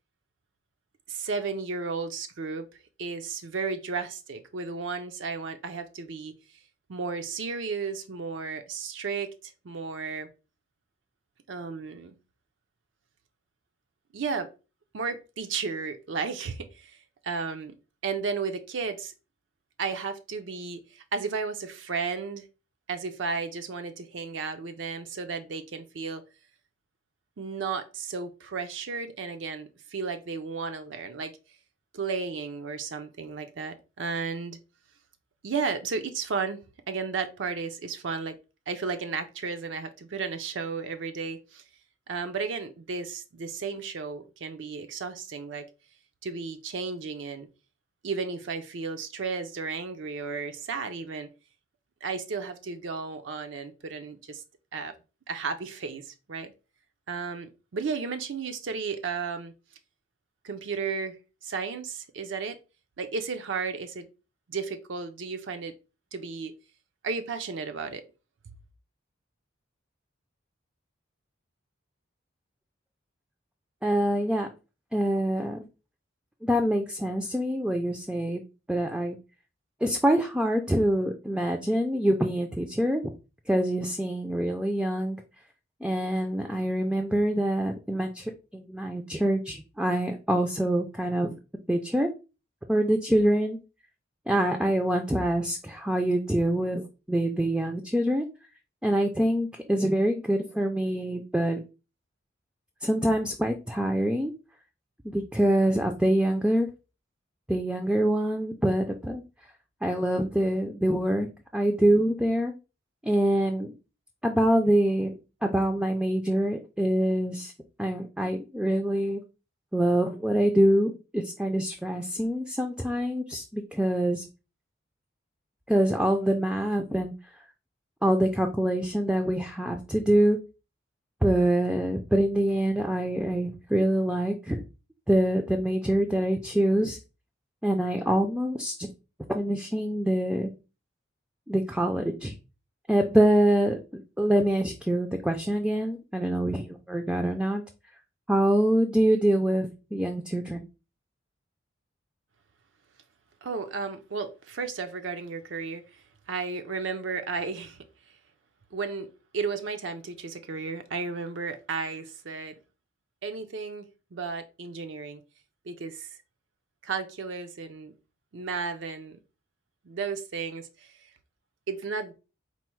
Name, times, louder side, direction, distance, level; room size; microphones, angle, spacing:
voice 1, 1.1-2.7 3.0-6.3 6.9-10.3 11.5-12.2 14.1-14.5 14.9-17.8 18.0-19.1 19.8-22.5 22.9-26.2 27.4-31.3 31.9-34.6 35.4-36.6 36.9-38.4 38.7-41.6 42.1-45.7 46.2-47.5 48.0-51.3 52.0-54.4 54.7-55.0 55.3-56.5 57.1-59.5 60.4-61.2 61.4-62.6 63.0-64.1 64.5-65.7 66.1-66.5 67.0-68.0 153.4-157.8 158.7-162.5 163.2-165.2 165.7-166.1 166.8-167.9 168.3-169.2 169.8-171.1 171.7-172.1, right 5 dB, 70° right, 0.5 m, -33 dB
voice 2, 73.8-74.5 74.9-75.7 76.4-78.4 78.7-79.2 79.8-83.1 83.5-85.2 85.8-91.3 91.7-92.1 92.7-93.6 94.3-98.3 98.8-101.6 102.8-104.3 105.1-106.7 107.5-109.2 109.8-111.3 111.5-112.5 113.0-113.7 114.2-115.1 115.4-117.5 117.8-119.2 119.7-124.2 125.7-127.1 128.0-130.4 131.2-134.6 135.1-137.0 137.6-138.9 139.3-140.5 141.5-142.3 142.9-147.6 148.3-150.6, right 1 dB, 5° right, 0.3 m, -25 dB
4.2 x 2.0 x 4.4 m
head